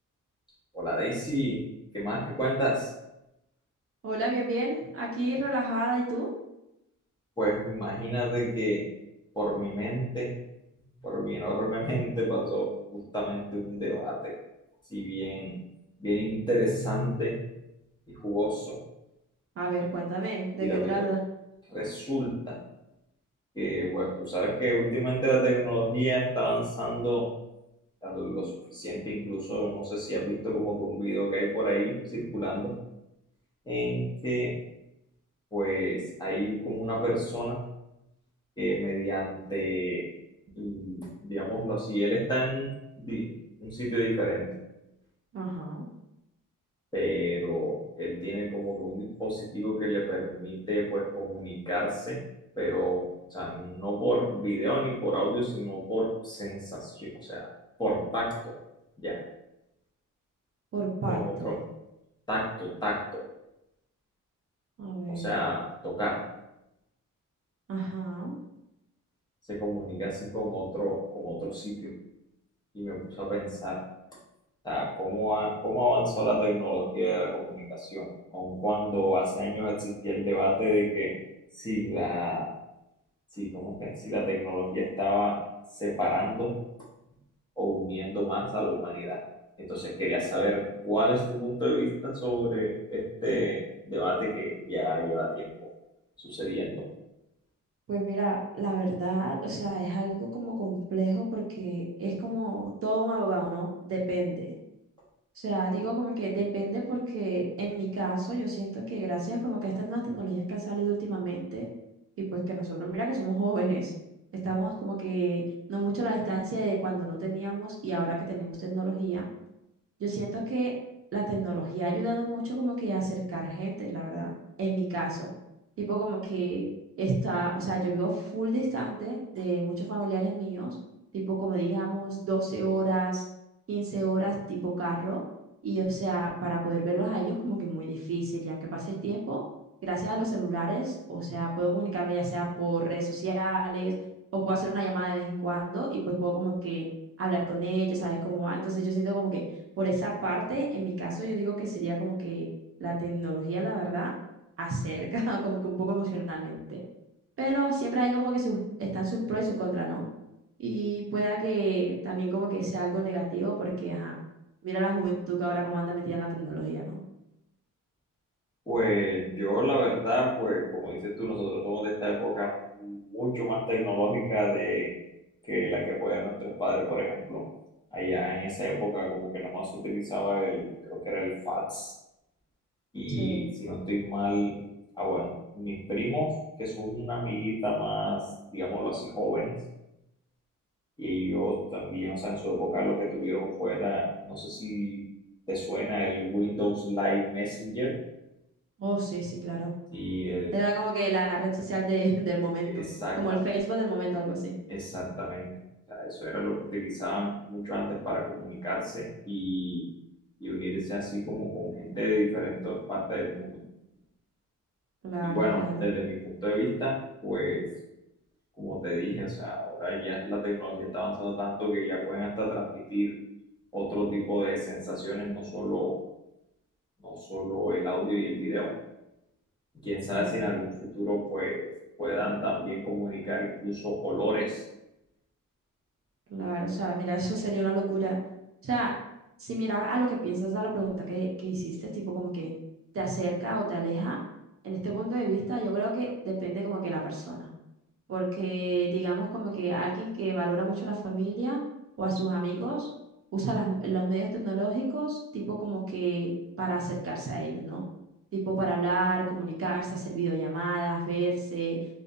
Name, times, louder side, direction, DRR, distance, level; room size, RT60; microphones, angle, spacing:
voice 1, 0.7-1.6 1.9-2.9 7.4-8.9 9.3-10.3 11.0-14.4 14.9-15.5 16.0-17.4 18.1-18.8 20.6-21.0 21.7-22.6 23.5-27.3 28.0-32.7 33.7-34.6 35.5-37.6 38.6-40.0 40.5-42.7 43.0-43.3 43.6-44.5 46.9-52.2 52.6-57.5 57.8-58.6 59.0-59.2 61.1-61.6 62.3-63.3 65.1-66.3 69.5-71.9 72.7-73.8 74.6-81.1 81.5-82.5 83.3-85.4 85.7-86.6 87.6-89.2 89.6-95.7 96.2-96.9 168.7-174.9 175.4-177.4 177.9-181.9 182.9-184.6 185.0-189.6 191.0-195.0 195.5-198.0 199.9-200.5 202.6-203.4 204.7-205.5 205.9-209.9 210.4-213.6 215.2-217.7 218.6-223.1 223.7-226.0 227.0-228.7 229.8-231.7 232.0-234.7, equal, 15° left, -6 dB, 0.5 m, -30 dB
voice 2, 4.0-6.3 19.6-21.2 45.3-45.8 60.7-61.6 64.8-65.4 67.7-68.3 97.9-104.5 105.4-111.7 112.2-113.9 114.4-115.4 115.7-119.3 120.0-120.7 121.1-124.3 124.6-125.3 125.8-126.6 127.0-130.8 131.1-133.2 133.7-135.2 135.6-139.4 139.8-143.9 144.3-146.9 147.2-149.4 149.8-152.5 152.8-154.1 154.6-156.8 157.4-160.0 160.6-164.2 164.6-167.0 183.1-183.5 198.8-199.7 200.5-202.9 203.2-204.5 215.0-215.9 230.1-230.4 236.3-238.2 238.6-238.9 239.4-242.5 242.9-244.2 244.6-247.5 248.1-251.6 252.0-252.9 253.3-256.3 256.6-257.8 258.3-261.8, right 2 dB, 45° right, -2 dB, 0.4 m, -30 dB
2.4 x 2.2 x 2.5 m, 0.87 s
wide cardioid pair, 175°, 32 cm